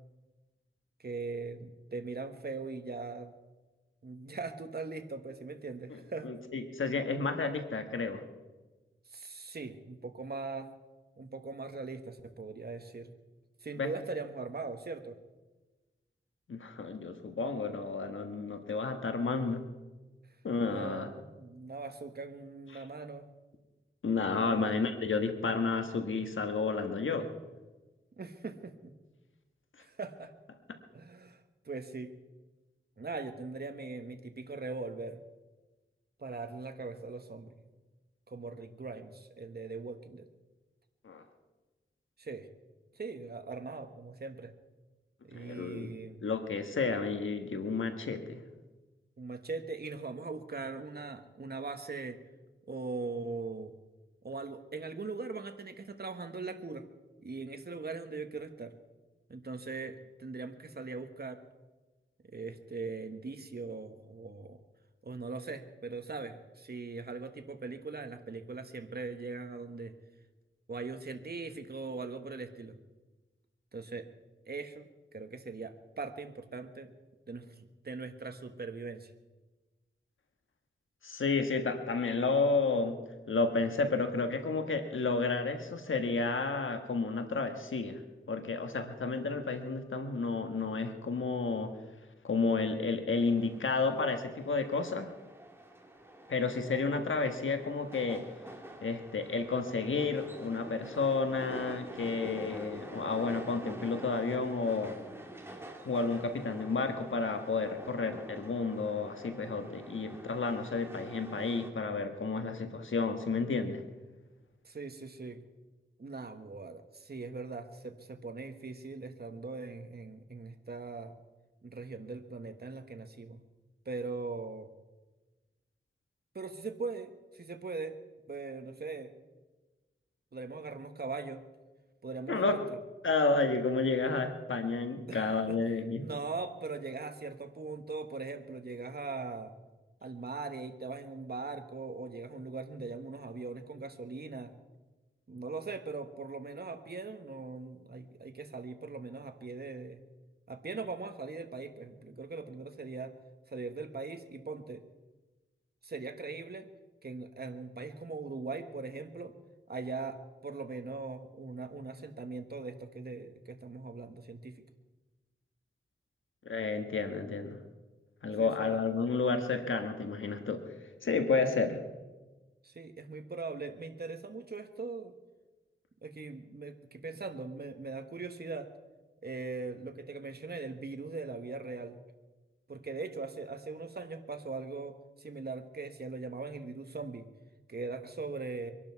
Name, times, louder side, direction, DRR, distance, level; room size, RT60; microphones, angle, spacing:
voice 1, 1.0-3.3 4.0-6.3 9.1-10.7 11.2-13.1 13.6-15.2 20.6-23.3 24.3-24.7 28.2-28.9 29.8-30.3 30.9-32.1 33.0-35.2 36.2-37.7 38.3-40.3 42.2-42.5 43.0-44.5 45.2-46.3 49.2-52.2 52.7-53.7 54.2-56.8 57.2-58.7 59.3-61.4 62.3-64.6 65.0-69.9 70.7-72.8 73.7-74.1 74.5-74.9 75.1-76.9 77.3-79.1 114.6-115.4 116.0-121.2 121.6-123.4 123.8-124.7 126.3-128.0 128.3-129.1 130.3-131.4 132.0-132.8 135.1-135.6 136.0-139.5 140.0-144.5 145.3-150.0 150.5-153.1 153.5-154.8 155.8-156.6 157.0-159.3 159.7-164.5 168.4-168.8 172.6-175.1 176.0-178.7 179.2-182.0 182.7-187.3 187.7-188.7, right 4 dB, 55° right, 7 dB, 1.3 m, -40 dB
voice 2, 6.2-8.2 13.8-13.9 16.5-19.6 20.4-21.1 24.0-27.3 41.0-41.2 45.3-45.9 46.2-48.4 81.0-83.0 83.3-88.0 88.3-91.7 92.2-95.1 96.3-98.2 98.8-105.0 105.8-113.8 132.3-132.6 133.0-136.1 166.4-167.6 168.2-170.7 171.0-171.8, left 4 dB, 85° left, 7 dB, 1.4 m, -31 dB
sound 1, 93.1-111.7, right 1 dB, 10° right, 2.2 m, -47 dB
24.0 x 11.5 x 4.7 m, 1.2 s
wide cardioid pair, 80°, 20 cm